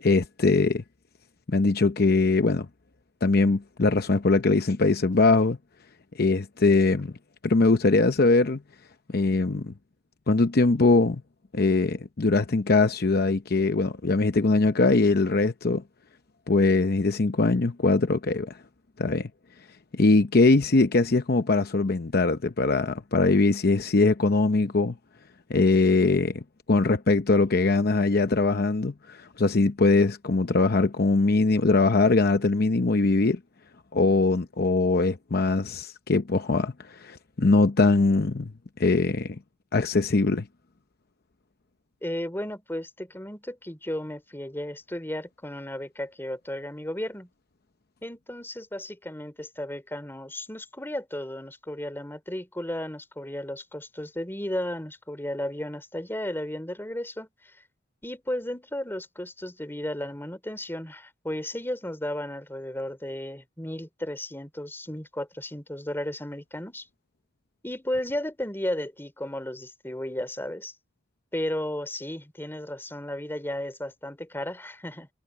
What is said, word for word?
Este, me han dicho que, bueno, también las razones por las que le dicen Países Bajos. Este, pero me gustaría saber eh, cuánto tiempo eh, duraste en cada ciudad y que, bueno, ya me dijiste que un año acá y el resto, pues dijiste cinco años, cuatro, ok, bueno, está bien. ¿Y qué, hici- qué hacías como para solventarte, para, para vivir, si es, si es económico, eh, con respecto a lo que ganas allá trabajando? O sea, si puedes como trabajar con un mínimo, trabajar, ganarte el mínimo y vivir, o, o es más que pues, joa, no tan eh, accesible. Eh, bueno, pues te comento que yo me fui allá a estudiar con una beca que otorga mi gobierno. Entonces, básicamente esta beca nos, nos cubría todo, nos cubría la matrícula, nos cubría los costos de vida, nos cubría el avión hasta allá, el avión de regreso. Y pues dentro de los costos de vida, la manutención, pues ellos nos daban alrededor de mil trescientos, mil cuatrocientos dólares americanos. Y pues ya dependía de ti cómo los distribuías, ¿sabes? Pero sí, tienes razón, la vida ya es bastante cara.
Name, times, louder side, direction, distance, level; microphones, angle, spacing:
voice 1, 0.0-0.8 1.5-2.7 3.2-5.6 6.2-7.1 7.4-8.6 9.1-9.7 10.3-11.2 11.5-15.8 16.5-18.6 19.0-19.3 19.9-25.0 25.5-26.4 26.7-33.4 33.9-38.5 38.8-39.4 39.7-40.5, left 3 dB, 55° left, 0.8 m, -22 dB
voice 2, 42.0-47.3 48.0-57.3 58.0-66.8 67.6-70.7 71.3-75.1, left 1 dB, 10° left, 3.2 m, -34 dB
head